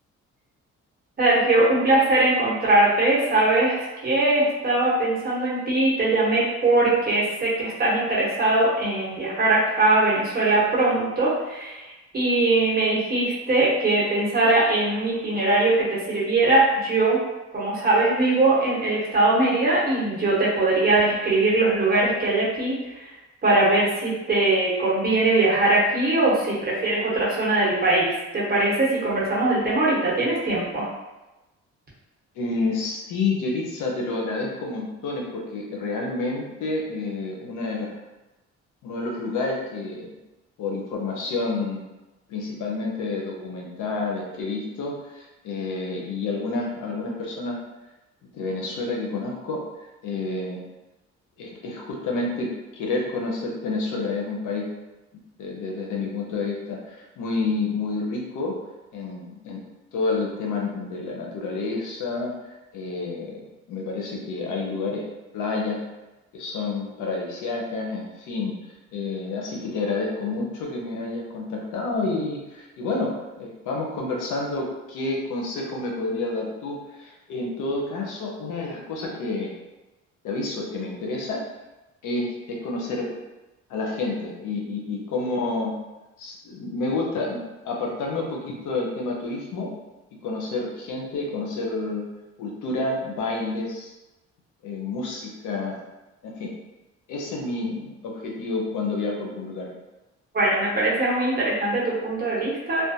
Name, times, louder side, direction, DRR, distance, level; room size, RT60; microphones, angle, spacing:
voice 1, 1.2-11.9 12.1-17.2 17.5-23.1 23.4-30.9 100.3-102.9, right 2 dB, 30° right, -7 dB, 1.1 m, -21 dB
voice 2, 32.4-38.0 38.8-40.2 40.6-41.8 42.3-47.6 48.3-49.6 50.0-50.6 51.4-54.7 55.4-58.6 58.9-59.7 59.9-62.3 62.7-65.1 65.3-65.9 66.3-68.6 68.9-79.5 80.2-81.4 82.0-83.2 83.7-85.8 86.2-89.7 90.1-92.0 92.4-93.9 94.6-95.8 96.2-96.5 97.1-99.7, left 3 dB, 85° left, -1 dB, 0.6 m, -29 dB
2.4 x 2.2 x 2.7 m, 1.0 s
cardioid pair, 90°, 30 cm